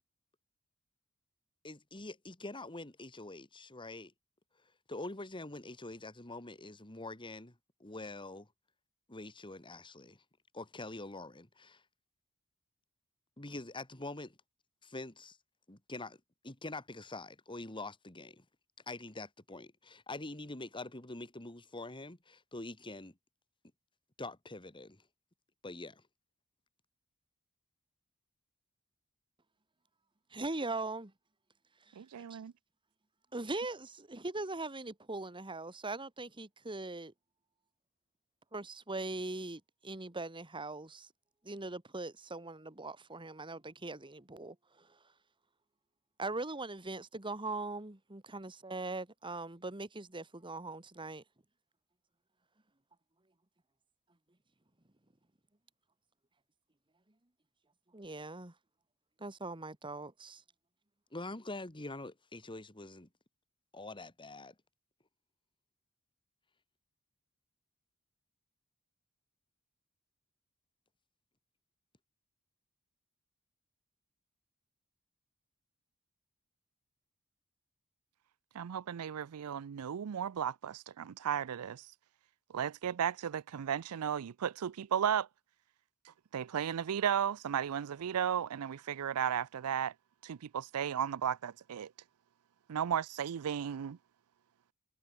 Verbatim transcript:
is he he cannot win H O H, right? The only person that can win H O H at the moment is Morgan, Will, Rachel, and Ashley, or Kelly or Lauren. Because at the moment, Vince cannot he cannot pick a side, or he lost the game. I think that's the point. I think he need to make other people to make the moves for him, so he can start pivoting. But yeah. Hey y'all. Hey Jalen. Vince, he doesn't have any pull in the house, so I don't think he could persuade anybody in the house, you know, to put someone on the block for him. I don't think he has any pull. I really wanted Vince to go home. I'm kind of sad. Um, but Mickey's definitely going home tonight. Yeah, that's all my thoughts. Well, I'm glad Giano H O H wasn't all that bad. I'm hoping they reveal no more Blockbuster. I'm tired of this. Let's get back to the conventional. You put two people up, they play in the veto, somebody wins the veto, and then we figure it out after that. Two people stay on the block, that's it. No more saving.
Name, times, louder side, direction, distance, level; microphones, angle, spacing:
voice 1, 1.6-4.1 4.9-7.6 7.8-8.5 9.1-10.2 10.5-11.8 13.4-14.4 14.8-15.4 15.7-16.2 16.4-18.4 18.9-23.1 24.2-25.0 25.6-26.0 61.1-63.1 63.7-64.5, left 2 dB, 20° left, 2.2 m, -45 dB
voice 2, 30.3-31.1 32.3-32.4 33.3-37.1 38.5-41.1 41.4-45.0 46.2-51.2 57.9-58.5 59.2-60.4, right 2 dB, 20° right, 1.9 m, -41 dB
voice 3, 32.0-32.5 78.5-81.9 82.5-85.3 86.3-89.9 90.2-91.9 92.7-94.0, right 8 dB, 80° right, 0.4 m, -34 dB
head